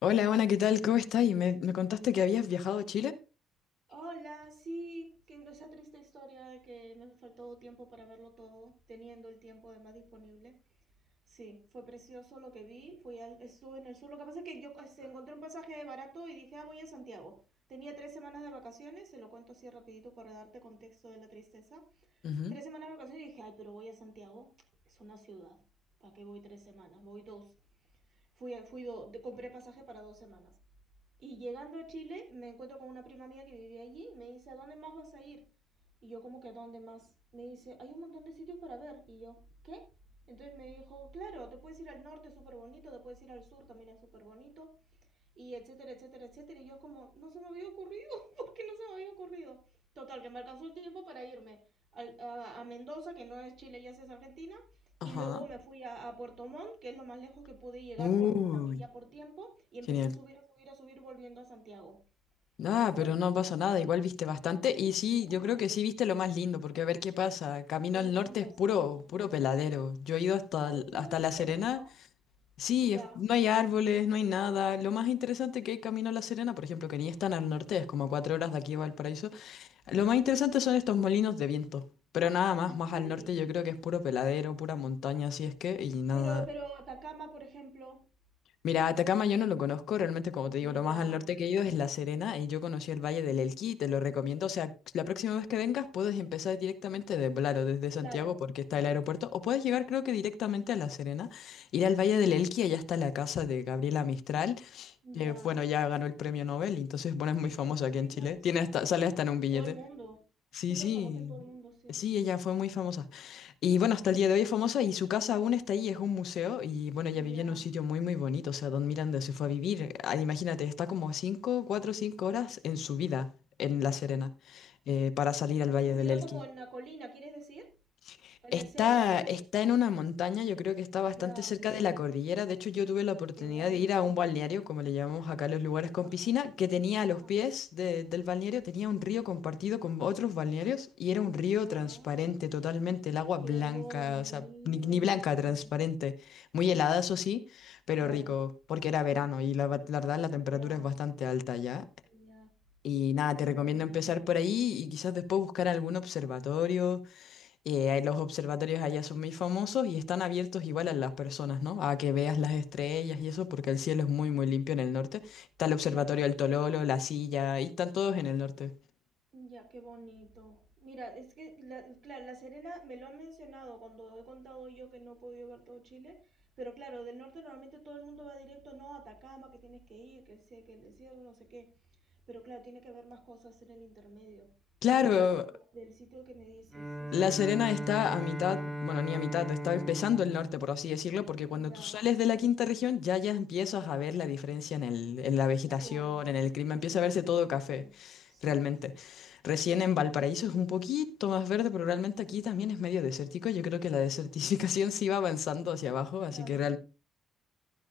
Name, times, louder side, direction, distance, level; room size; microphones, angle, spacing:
voice 1, 0.0-3.1 22.2-22.5 55.0-55.4 58.0-58.8 59.9-60.1 62.6-71.8 72.6-81.8 82.1-86.4 88.6-109.7 110.5-111.4 111.9-123.3 123.6-126.4 128.1-151.9 152.8-168.7 184.8-185.5 187.1-206.8, left 8 dB, 65° left, 0.9 m, -31 dB
voice 2, 3.9-10.6 11.3-17.4 17.7-21.9 22.2-24.5 24.9-25.6 26.0-27.5 28.4-30.5 31.2-35.4 36.0-39.8 40.3-44.7 45.4-49.6 50.0-51.6 51.9-54.6 55.0-58.5 58.7-62.0 62.9-63.1 65.2-65.6 67.9-68.8 70.6-71.9 72.8-73.2 82.7-83.4 86.1-88.0 90.6-91.3 98.0-98.4 105.0-105.7 107.4-108.9 109.5-110.2 110.7-112.0 117.1-117.7 125.7-127.7 128.4-129.3 131.1-131.5 133.4-134.2 136.0-136.4 137.2-137.4 141.4-142.1 143.4-145.7 148.0-148.4 150.3-150.9 152.1-152.5 153.4-154.6 165.9-166.2 169.3-176.2 176.6-181.7 182.3-184.5 184.9-185.4 185.7-187.4 191.5-192.0 195.7-196.2 196.7-197.9 198.3-198.6 206.3-206.7, right 2 dB, 45° right, 3.6 m, -47 dB
Bowed string instrument, 186.7-191.8, equal, 15° right, 0.8 m, -38 dB
15.0 x 12.0 x 2.6 m
cardioid pair, 150°, 0 cm